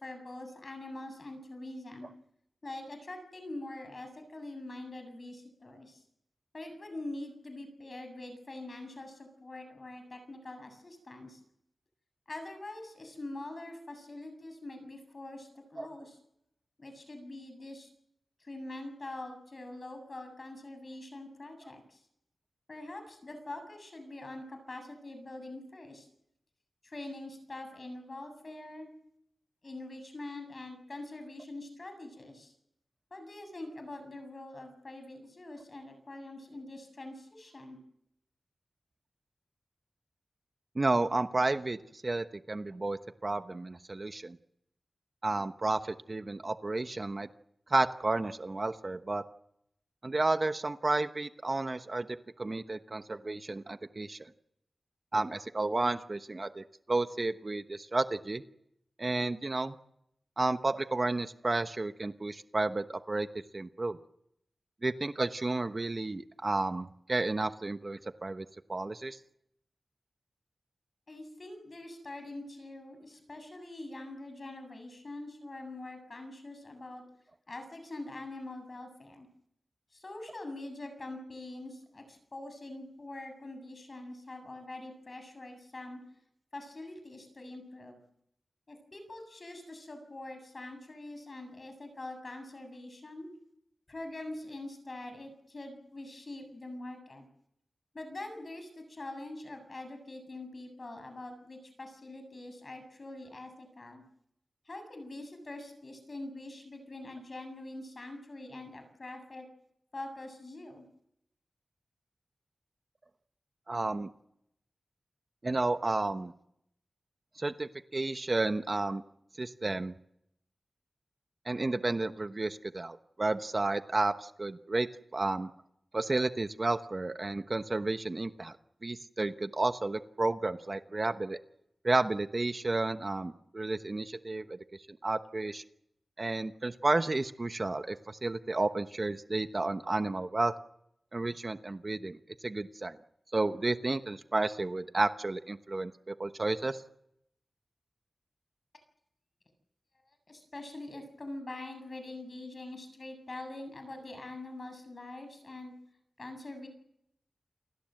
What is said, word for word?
for both animals and tourism, like attracting more ethically minded visitors. But it would need to be paired with financial support or technical assistance. Otherwise, smaller facilities might be forced to close, which could be detrimental to local conservation projects. Perhaps the focus should be on capacity building first, training staff in welfare, enrichment, and conservation strategies. What do you think about the role of private zoos and aquariums in this transition? No, um, private facility can be both a problem and a solution. Um, profit-driven operation might cut corners on welfare, but on the other, some private owners are deeply committed conservation education. Um, ethical ones racing at the explosive with the strategy, and you know, um, public awareness pressure can push private operators to improve. Do you think consumers really um, care enough to influence the privacy policies? I think they're starting to, especially younger generations who are more conscious about ethics and animal welfare. Social media campaigns exposing poor conditions have already pressured some facilities to improve. If people choose to support sanctuaries and ethical conservation programs instead, it could reshape the market. But then there's the challenge of educating people about which facilities are truly ethical. How could visitors distinguish between a genuine sanctuary and a profit focused zoo? Um, you know, um, certification um, system and independent reviews could help. Website apps could rate um, facilities welfare and conservation impact. Visitors could also look programs like rehabili- rehabilitation, um, release initiative, education outreach, and transparency is crucial. If facility often shares data on animal wealth, enrichment, and breeding, it's a good sign. So, do you think transparency would actually influence people choices? Especially if combined with engaging storytelling about the animals' lives and conservation.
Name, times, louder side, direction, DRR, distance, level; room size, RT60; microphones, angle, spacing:
voice 1, 0.0-2.1 2.6-6.0 6.5-11.4 12.3-16.2 16.8-17.9 18.4-22.0 22.7-26.1 26.8-28.9 29.6-32.5 33.1-37.8 71.1-77.0 77.5-79.3 79.9-86.0 86.5-88.0 88.7-93.3 93.9-97.3 97.9-104.0 104.7-109.5 109.9-110.9 150.3-155.7 156.2-156.7, left 2 dB, 45° left, 7 dB, 7.5 m, -44 dB
voice 2, 40.7-44.4 45.2-47.3 47.7-49.2 50.0-54.3 55.1-58.4 59.0-59.7 60.4-63.3 63.5-64.0 64.8-69.2 113.7-114.1 115.4-116.3 117.4-119.0 119.4-119.9 121.5-124.9 125.1-125.5 125.9-128.6 128.8-131.4 131.8-134.6 134.9-135.6 136.2-140.5 141.1-142.2 142.4-143.0 143.3-146.8, right 2 dB, 40° right, 9 dB, 1.0 m, -32 dB
29.0 x 19.5 x 7.8 m, 0.77 s
wide cardioid pair, 85°, 0 cm